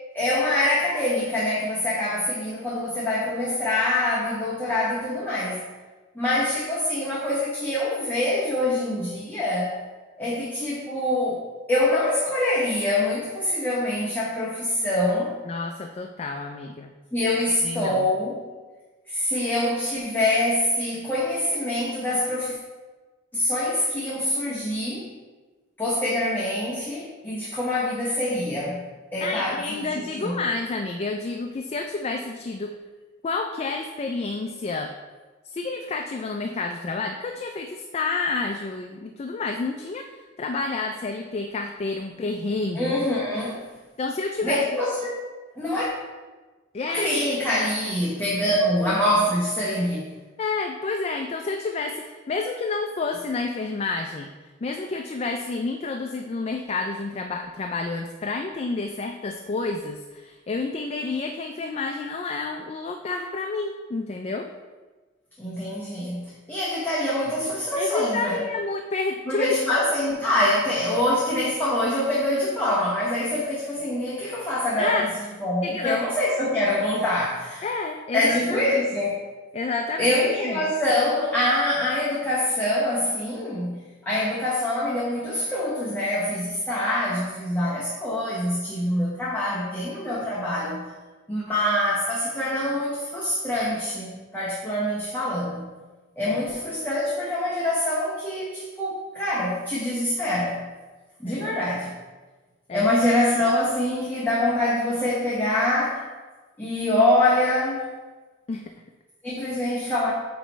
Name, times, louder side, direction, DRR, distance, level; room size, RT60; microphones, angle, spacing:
voice 1, 0.1-5.6 6.1-9.8 10.2-11.4 11.7-15.3 17.1-18.4 19.1-22.5 23.3-25.1 25.8-28.8 29.1-30.4 42.7-43.5 44.4-45.1 45.6-45.9 46.9-50.1 65.4-68.4 69.3-75.1 75.4-77.7 78.1-79.2 80.0-90.8 91.3-95.7 96.2-100.6 101.2-101.9 102.7-106.0 106.6-107.8 109.2-110.1, left 1 dB, 10° left, -7 dB, 1.0 m, -25 dB
voice 2, 15.4-16.9 17.6-18.1 29.2-32.8 33.2-34.9 35.5-40.1 40.4-42.9 44.0-44.6 46.7-47.2 50.4-54.3 54.6-64.5 67.8-69.5 74.8-75.1 75.6-76.1 77.6-78.7 79.5-80.2 80.4-80.7 96.3-96.4 101.3-101.5 102.7-102.9 108.5-108.7, left 3 dB, 30° left, 4 dB, 0.3 m, -29 dB
8.2 x 3.1 x 4.5 m, 1.3 s
head